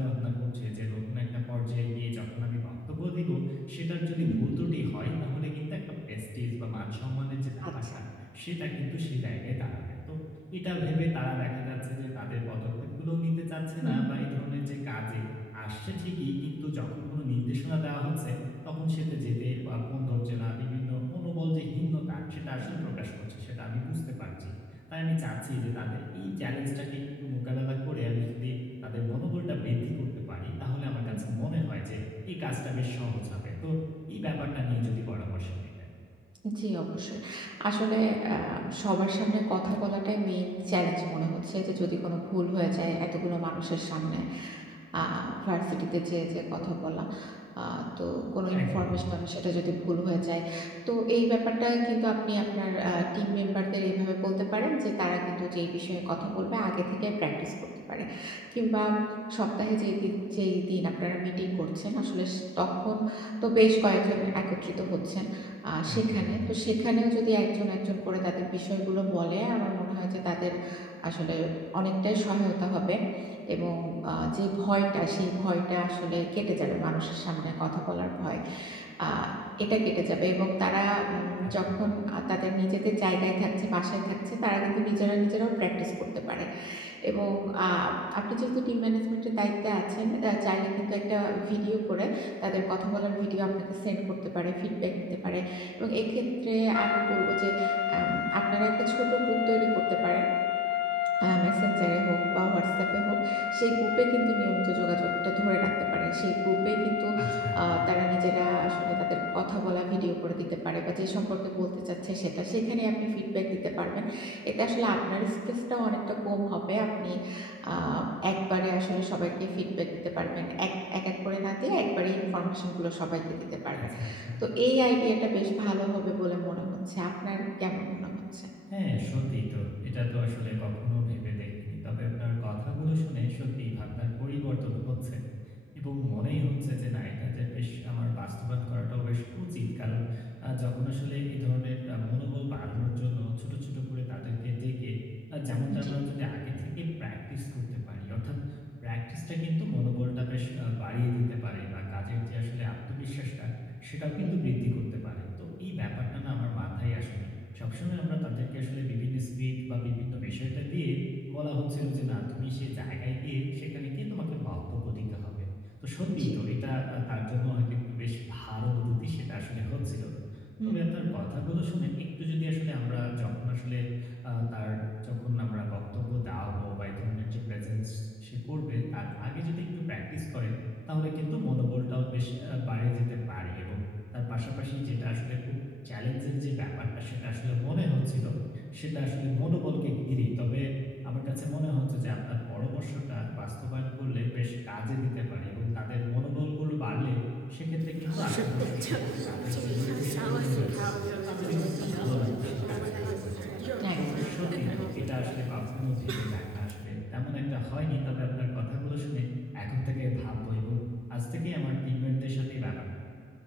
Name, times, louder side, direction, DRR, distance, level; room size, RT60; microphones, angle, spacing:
voice 1, 0.0-5.8 6.1-8.0 8.3-10.2 10.5-15.2 15.5-18.4 18.6-24.5 24.9-28.6 28.8-32.0 32.3-33.8 34.1-35.9 48.5-48.9 65.8-66.3 81.4-81.5 107.2-107.9 123.7-124.4 128.7-135.2 135.7-145.0 145.3-153.5 153.8-157.3 157.5-161.0 161.3-165.5 165.8-174.8 175.1-180.5 180.9-183.8 184.1-185.6 185.8-190.7 191.0-197.2 197.5-200.9 201.3-203.5 203.9-209.3 209.5-210.8 211.1-212.8, left 2 dB, 10° left, -6 dB, 2.2 m, -32 dB
voice 2, 7.6-8.0 13.8-14.2 22.6-22.9 31.1-31.4 36.4-57.5 57.9-59.0 59.3-73.1 73.5-79.3 79.6-100.3 101.2-123.4 123.6-128.4 145.7-146.0 154.2-154.6 166.1-166.4 170.6-171.0 203.8-204.2, right 1 dB, 20° right, 1 dB, 1.2 m, -30 dB
sound 1, 96.7-109.6, left 9 dB, 55° left, 0.6 m, -29 dB
Conversation / Chatter, 197.8-206.7, right 6 dB, 90° right, 0.6 m, -36 dB
13.0 x 4.5 x 6.0 m, 2.5 s
wide cardioid pair, 160°, 21 cm